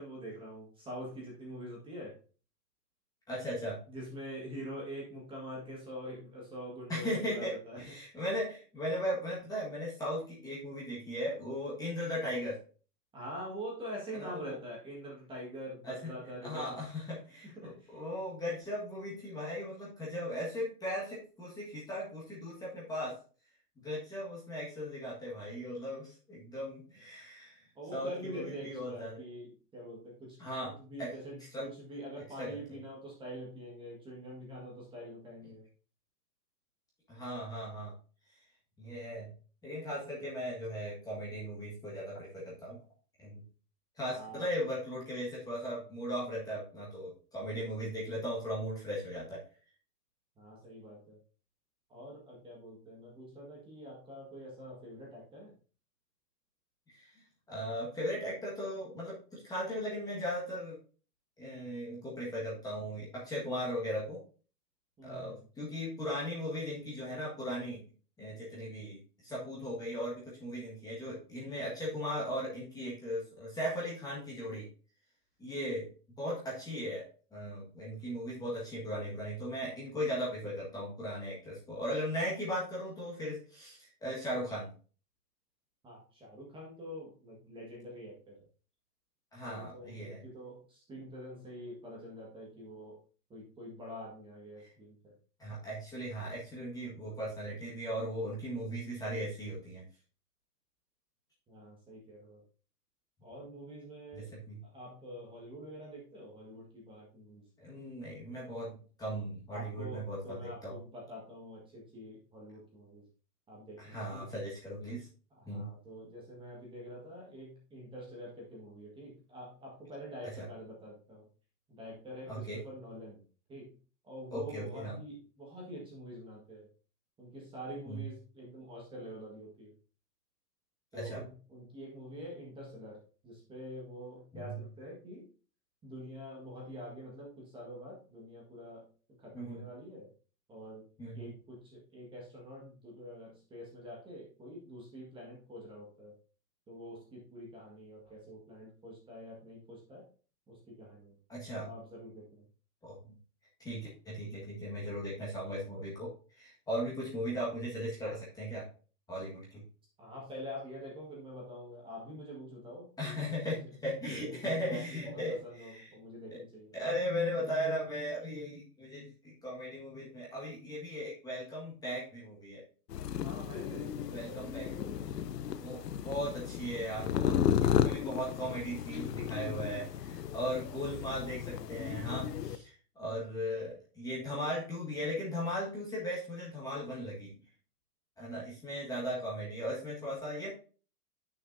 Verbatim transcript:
वो देख रहा हूँ, साउथ की जितनी मूवीज होती है अच्छा अच्छा। जिसमें हीरो एक मुक्का मार के सौ सौ गुंडों को भगा देता है। मैंने मैंने मैंने पता है मैंने साउथ की एक मूवी देखी है वो इंद्र द टाइगर। हाँ वो तो ऐसे ही मतलब नाम वो रहता है, इंद्र द टाइगर, अच्छा। दंगल द रिवेंज। हाँ वो गजब मूवी थी भाई मतलब गजब ऐसे पैर से कुर्सी खींचता है कुर्सी दूर से अपने पास। गजब उसमें एक्शन दिखाते हैं भाई मतलब एकदम। और वो कर साउथ की भी मूवी देते हैं भी बहुत एक्स्ट्रा ज्यादा। कि क्या बोलते हैं, कुछ कुछ हाँ भी जैसे एक्स्ट्रा कुछ भी, अगर एक्स्ट्रा पानी भी करते हैं। पीना हो तो स्टाइल में पियेंगे, च्युइंगम भी खाना हो तो स्टाइल में खाएंगे। हाँ हाँ हाँ ये है। लेकिन खास करके मैं जो है कॉमेडी मूवीज को ज्यादा प्रेफर करता हूँ। खास पता हाँ है वर्कलोड की वजह से थोड़ा सा मूड ऑफ रहता है अपना तो कॉमेडी मूवीज देख लेता हूँ थोड़ा मूड फ्रेश हो जाता है। हाँ सही बात है। और अ, क्या बोलते हैं, मैं पूछ रहा था कि आपका कोई ऐसा फेवरेट एक्टर है? फेवरेट एक्टर तो मतलब कुछ खास नहीं लेकिन मैं ज्यादातर अ, इनको प्रेफर करता हूँ अक्षय कुमार वगैरह को। अ, हम्म। क्योंकि पुरानी मूवीज इनकी जो है ना पुरानी अ, जितनी भी सपूत हो गई और भी कुछ मूवीज इनकी है जो इनमें अक्षय कुमार और इनकी एक अ, सैफ अली खान की जोड़ी ये बहुत अच्छी है। अ, इनकी मूवीज बहुत अच्छी है पुरानी पुरानी तो मैं इनको ही ज्यादा प्रेफर करता हूँ पुराने एक्टर्स को और अगर नए की बात करूँ तो फिर अ, शाहरुख खान। हाँ शाहरुख खान तो लेजेंडरी एक्टर है। वो हाँ तो ये है। उनकी तो स्क्रीन प्रेजेंस से ही पता चल जाता है कि वो कोई कोई बड़ा आदमी आ गया है स्क्रीन पे। हाँ एक्चुअली हाँ एक्चुअली उनकी वो पर्सनालिटी भी और वो उनकी मूवीज भी सारी ऐसी ही होती हैं। हाँ सही कह रहे हो। और मूवीज में जैसे कि आप हॉलीवुड वगैरह देखते हो, हॉलीवुड की बाहर की मूवीज? नहीं मैं बहुत कम आपको हॉलीवुड में बहुत तो कम मैं देखता आपको हूँ। बताता हूँ अच्छी अच्छी हॉलीवुड की मूवीज, आप देखना, हाँ आप ठीक। सजेस्ट करो प्लीज। हम्म। हाँ तो जैसे मैं अभी देख रहा था, एक इंटरस्टेलर करके मूवी है, ठीक। आप आपको पहले डायरेक्टर अच्छा। का बता देता हूँ। डायरेक्टर है ओके क्रिस्टोफर नॉलन, ठीक। और वो ओके ओके बहुत हाँ। ही बहुत ही अच्छी मूवीज बनाते हैं। उनकी सारी हम्म। मूवीज एकदम ऑस्कर लेवल वाली होती है। तो अच्छा। उन उनकी एक मूवी है इंटरस्टेलर, जिसपे वो कह हम्म सकते हैं कि दुनिया बहुत ही आगे, मतलब कुछ सालों बाद दुनिया पूरा खत्म हम्म होने वाली है। और हम्म एक कुछ एक एस्ट्रोनॉट स्पेस में जाके कोई दूसरी प्लेनेट खोज रहा होता है। तो वो उसकी पूरी कहानी है, और कैसे वो प्लेनेट खोजता है या नहीं खोजता है, उसकी कहानी है। अच्छा। तो आप जरूर देखना। ओ, ठीक है ठीक है ठीक है मैं जरूर देखना चाहूंगा इस मूवी को। और भी कुछ मूवीज आप मुझे सजेस्ट कर सकते हैं क्या हॉलीवुड की। हाँ पहले आप ये देखो, फिर मैं बताऊंगा। आप भी मुझे कुछ बताओ कि मुझे जो मूवी जो आपकी बहुत पसंद हो और मुझे देखनी चाहिए। अरे मैंने बताया ना मैं अभी मुझे कॉमेडी मूवीज में अभी ये भी है एक वेलकम बैक भी मूवी है। हाँ भाई मैंने भी देखी वेलकम बैक है। वो बहुत अच्छी है यार वो उसमें भी बहुत कॉमेडी सीन दिखाया हुआ है। और गोलमाल देख सकते हैं हाँ। और ये धमाल टू भी है लेकिन धमाल टू से बेस्ट मुझे धमाल वन लगी है ना इसमें ज्यादा कॉमेडी है और इसमें थोड़ा सा ये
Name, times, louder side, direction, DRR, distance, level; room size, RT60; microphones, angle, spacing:
voice 1, 0.0-2.2 3.9-8.0 13.1-16.9 17.4-18.0 27.8-35.6 44.1-44.4 50.4-51.2 51.9-55.5 65.0-65.4 85.8-88.4 89.5-93.0 93.3-95.1 101.5-102.4 103.2-104.3 104.6-107.4 109.5-113.0 113.5-114.3 115.3-121.3 121.7-123.2 123.5-123.8 124.0-126.7 127.2-129.7 130.9-135.3 135.8-138.9 139.2-140.1 140.5-140.8 141.1-146.1 146.7-150.0 150.5-151.2 151.6-152.5 160.0-163.6 164.1-166.7 173.2-175.0, equal, 10° right, -3 dB, 1.6 m, -46 dB
voice 2, 3.3-3.8 6.9-12.6 14.1-14.6 15.8-16.1 16.4-23.2 23.8-27.6 27.9-29.2 30.4-31.1 31.5-31.7 32.4-32.6 37.1-37.9 38.8-39.3 39.6-42.8 43.2-43.4 44.0-49.4 56.9-60.8 61.4-64.2 65.0-67.8 68.2-74.7 75.4-75.9 76.2-77.1 77.3-84.7 89.3-90.2 95.4-99.8 104.1-104.6 107.6-110.7 113.8-115.1 115.5-115.7 120.4-120.5 122.3-122.6 124.3-125.0 127.9-128.0 130.9-131.2 134.3-134.6 139.3-139.6 141.0-141.3 151.3-151.7 152.8-153.1 153.6-158.6 159.1-159.6 163.0-165.9 166.3-166.4 166.7-172.6 174.1-174.7 175.5-187.4 188.2-190.5, equal, 5° left, -6 dB, 1.6 m, -38 dB
sound 1, 172.9-182.6, left 9 dB, 75° left, 0.8 m, -34 dB
9.4 x 6.3 x 2.7 m, 0.38 s
hypercardioid pair, 150°, 49 cm